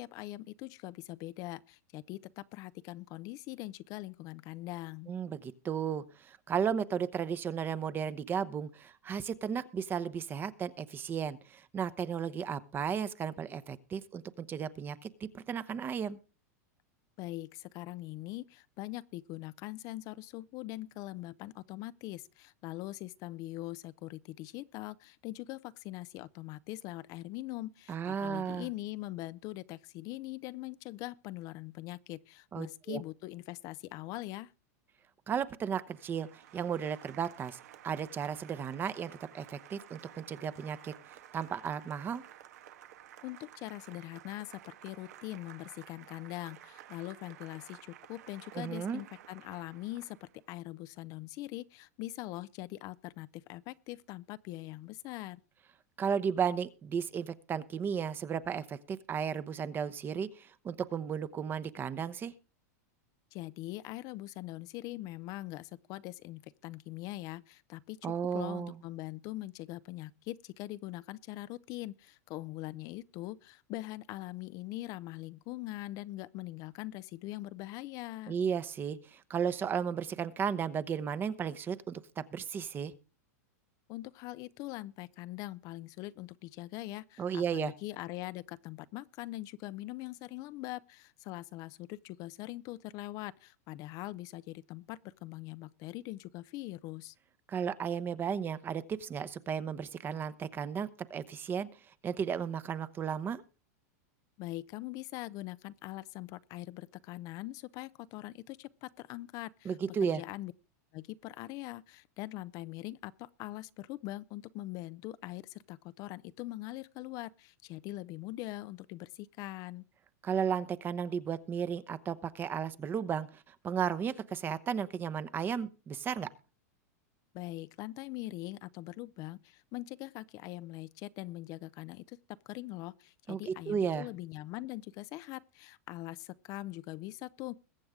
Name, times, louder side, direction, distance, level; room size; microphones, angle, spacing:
voice 1, 0.0-5.1 17.2-34.5 43.2-55.4 63.3-78.3 83.9-97.1 104.4-110.5 110.9-119.9 127.3-132.2 132.5-137.5, left 17 dB, 45° left, 0.5 m, -42 dB
voice 2, 5.1-16.2 27.9-28.7 32.5-33.0 35.3-37.6 37.8-42.2 48.5-49.0 56.0-62.3 68.0-68.8 78.3-82.9 87.2-87.7 97.5-103.4 109.6-110.2 120.2-126.3 133.3-134.1, right 7 dB, 25° right, 0.9 m, -34 dB
Applause, 35.6-50.4, right 11 dB, 75° right, 1.3 m, -54 dB
21.5 x 7.8 x 3.7 m
supercardioid pair, 130°, 9 cm